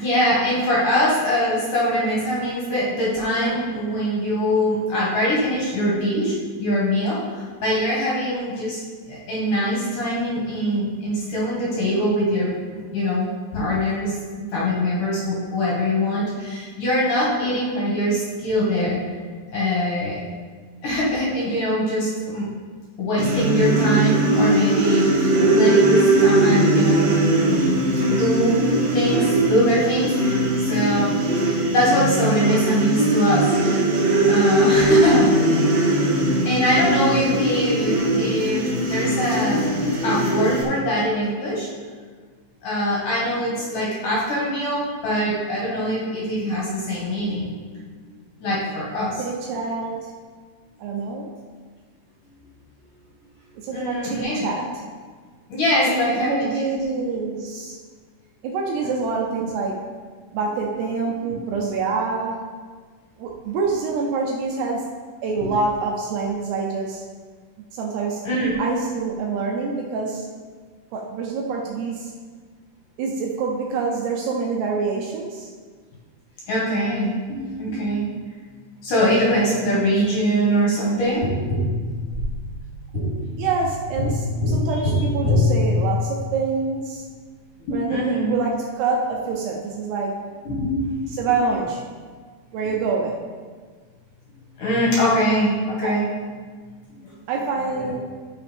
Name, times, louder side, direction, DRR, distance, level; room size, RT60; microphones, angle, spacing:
voice 1, 0.0-8.8 9.1-12.5 12.9-14.2 14.5-19.0 19.5-20.2 20.8-22.4 23.0-27.1 28.1-28.6 28.9-31.1 31.7-33.5 34.2-35.3 35.9-36.1 36.4-41.7 42.6-47.6 48.4-49.2 53.7-54.4 55.5-56.5 58.8-58.9 61.3-61.4 65.4-65.5 68.2-68.6 76.5-78.1 78.8-81.3 83.1-83.2 84.7-84.9 87.9-88.3 90.4-90.9 94.6-96.0, equal, 55° left, -6 dB, 2.8 m, -23 dB
sound 1, 23.2-40.6, right 1 dB, 55° right, 3.2 m, -20 dB
voice 2, 36.0-36.3 49.2-50.1 50.8-51.3 53.6-54.8 55.9-57.8 58.4-59.8 60.3-62.4 63.2-64.9 65.2-67.0 67.7-68.2 68.6-70.3 70.9-72.1 73.0-75.5 83.4-87.1 87.7-90.2 91.1-91.8 92.5-93.2 95.8-96.0 97.3-98.0, right 4 dB, 75° right, -1 dB, 2.6 m, -26 dB
Tap, 81.2-86.5 89.1-89.2, left 2 dB, 20° right, 2.4 m, -24 dB
14.0 x 6.1 x 3.6 m, 1.5 s
omnidirectional pair, 5.3 m